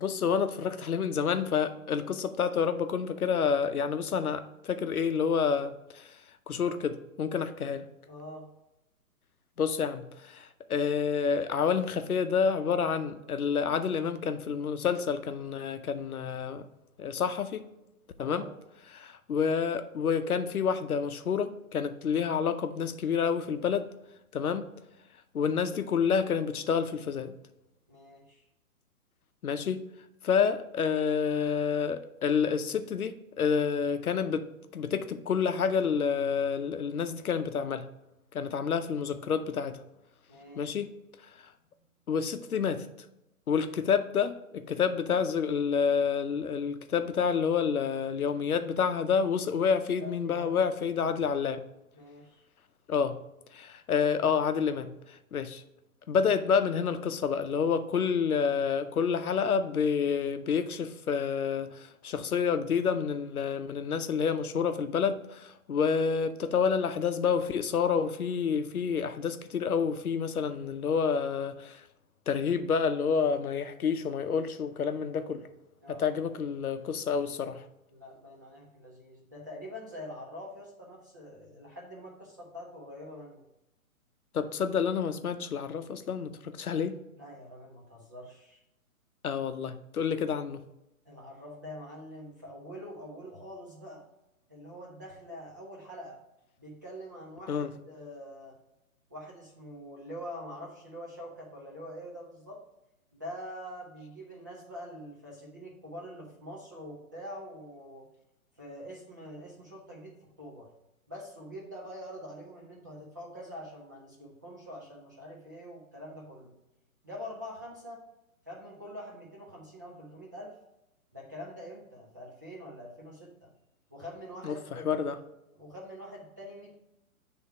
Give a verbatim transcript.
بُص، هو أنا اتفرّجت عليه من زمان، فالقصة بتاعته يا رب أكون فاكرها يعني بُص، أنا فاكر إيه، اللي هو كشور كده، ممكن أحكيها لك. آه. بُص يا عم، آآ عوالم خفية ده عبارة عن ال عادل إمام كان في المسلسل كان كان صحفي تمام، و وكان في واحدة مشهورة كانت ليها علاقة بناس كبيرة أوي في البلد تمام، والناس دي كلّها كانت بتشتغل في الفساد. ماشي. ماشي، ف آآ ال الست دي آآ كانت بت بتكتب كل حاجة ال ال الناس دي كانت بتعملها، كانت عاملاها في المذكرات بتاعتها، ماشي. ماشي، والست دي ماتت، والكتاب ده الكتاب بتاع الز ال ال الكتاب بتاع اللي هو ال اليوميات بتاعها ده وص وقع في إيد مين بقى، وقع في إيد عادل علام. ماشي. آه، آآ آه عادل إمام، ماشي. بدأت بقى من هنا القصة بقى، اللي هو كل كل حلقة ب بيكشف شخصية جديدة من ال من الناس اللي هي مشهورة في البلد، وبتتوالى الأحداث بقى وفي إثارة وفي في أحداث كتير أوي، وفي مثلًا اللي هو ترهيب بقى اللي هو ما يحكيش وما يقولش وكلام من ده كله، آه. هتعجبك القصة أوي الصراحة. لا باين عليك لذيذ، ده تقريبا زي العراف يا اسطى، نفس لحد ما القصة بتاعته قريبة منه. طب تصدق ان انا ما سمعتش العراف اصلا، ما اتفرجتش عليه؟ لا يا راجل ما تهزرش. اه والله، تقول لي كده عنه. العراف ده يا معلم في اوله اوله خالص بقى، اللي هو الدخلة اول حلقة، بيتكلم عن اه. واحد آه، واحد اسمه اللواء، معرفش لواء شوكت ولا لواء ايه ده بالظبط. ده بيجيب الناس بقى الفاسدين الكبار اللي في مصر وبتاع، و في اسم اسم شرطة جديد في اكتوبر بس، وبيبدأ بقى يعرض عليهم ان انتوا هتدفعوا كذا عشان ما نسجنكمش وعشان مش عارف ايه والكلام ده كله. جاب أربعة خمسة، خد من كل واحد ميتين وخمسين أو تلتمية ألف. ده الكلام ده إمتى؟ في ألفين ولا ألفين وستة. وخد من اوف واحد حوار ده. وخد من واحد تاني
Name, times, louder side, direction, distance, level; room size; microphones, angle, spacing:
voice 1, 0.0-6.2 6.5-7.9 9.6-16.7 17.0-17.7 18.2-18.5 18.9-23.9 24.3-24.7 25.3-27.3 29.4-29.8 30.2-34.5 34.7-37.9 38.3-39.8 40.6-40.9 42.1-42.9 43.5-51.6 52.9-53.2 53.5-55.6 56.1-71.8 72.3-75.4 75.9-77.6 84.3-87.0 89.2-90.6 97.5-97.7 124.4-125.2, left 6 dB, 80° left, 0.7 m, -29 dB
voice 2, 8.1-8.5 18.2-18.5 27.9-28.4 40.3-40.7 50.0-50.6 51.0-51.4 51.9-52.4 75.8-76.2 77.9-83.4 87.2-88.6 91.1-94.0 94.5-96.2 96.6-98.6 99.1-102.6 103.1-108.1 108.6-110.7 111.1-116.5 117.0-118.0 118.5-120.6 121.1-123.5 123.9-124.8 125.6-126.7, equal, 15° right, 0.4 m, -45 dB
7.8 x 3.5 x 4.5 m
figure-of-eight pair, 135°, 43 cm